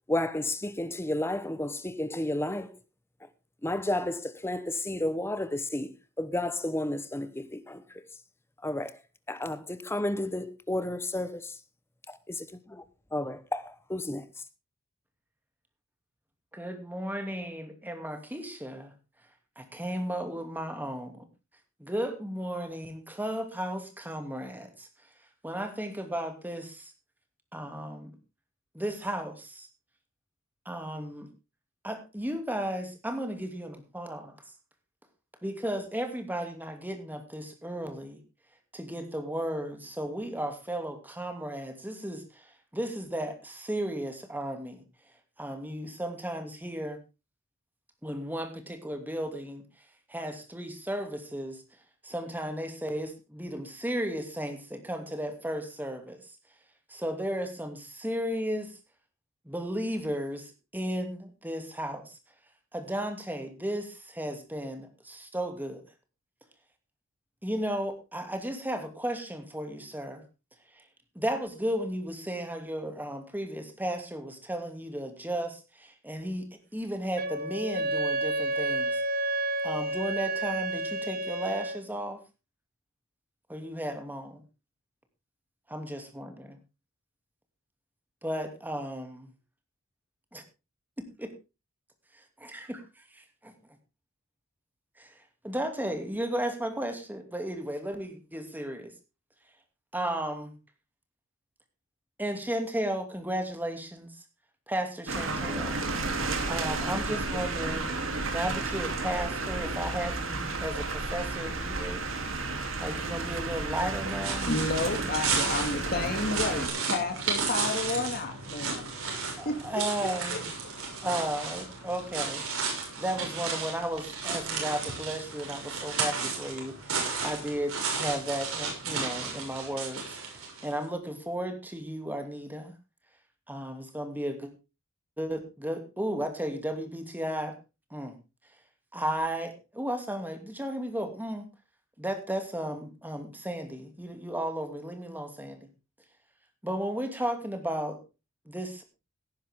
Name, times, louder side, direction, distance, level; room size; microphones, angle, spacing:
voice 1, 0.1-2.7 3.6-5.9 6.2-7.8 8.6-8.9 9.3-11.5 12.1-12.8 13.1-14.2, left 1 dB, 10° left, 0.9 m, -32 dB
voice 2, 16.5-18.9 19.6-21.3 21.8-24.9 25.4-26.9 27.5-28.1 28.7-29.7 30.7-31.3 31.8-34.4 35.4-38.2 38.7-44.8 45.4-47.0 48.0-49.6 50.1-51.6 52.0-56.2 56.9-58.7 59.5-62.2 62.7-65.8 67.4-70.2 71.1-79.0 79.6-82.2 83.5-84.4 85.7-86.6 88.2-89.3 90.3-90.4 91.2-91.3 92.4-92.8 93.1-93.5 95.0-95.1 95.4-98.9 99.9-100.5 102.2-104.1 104.7-105.8 106.5-107.9 108.3-112.0 112.8-114.5 119.4-120.5 121.0-122.4 123.0-132.7 133.5-134.5 135.2-137.6 137.9-138.1 138.9-141.5 142.0-145.7 146.6-148.0 148.5-148.8, right 1 dB, 10° right, 2.5 m, -34 dB
Wind instrument woodwind instrument, 77.2-81.8, right 2 dB, 45° right, 1.2 m, -30 dB
sound 1, 105.1-116.7, right 3 dB, 65° right, 3.0 m, -32 dB
sound 2, 113.6-130.8, right 5 dB, 90° right, 6.9 m, -33 dB
voice 3, 114.4-119.8 120.3-120.4, left 3 dB, 45° left, 2.2 m, -31 dB
17.5 x 10.5 x 3.6 m
head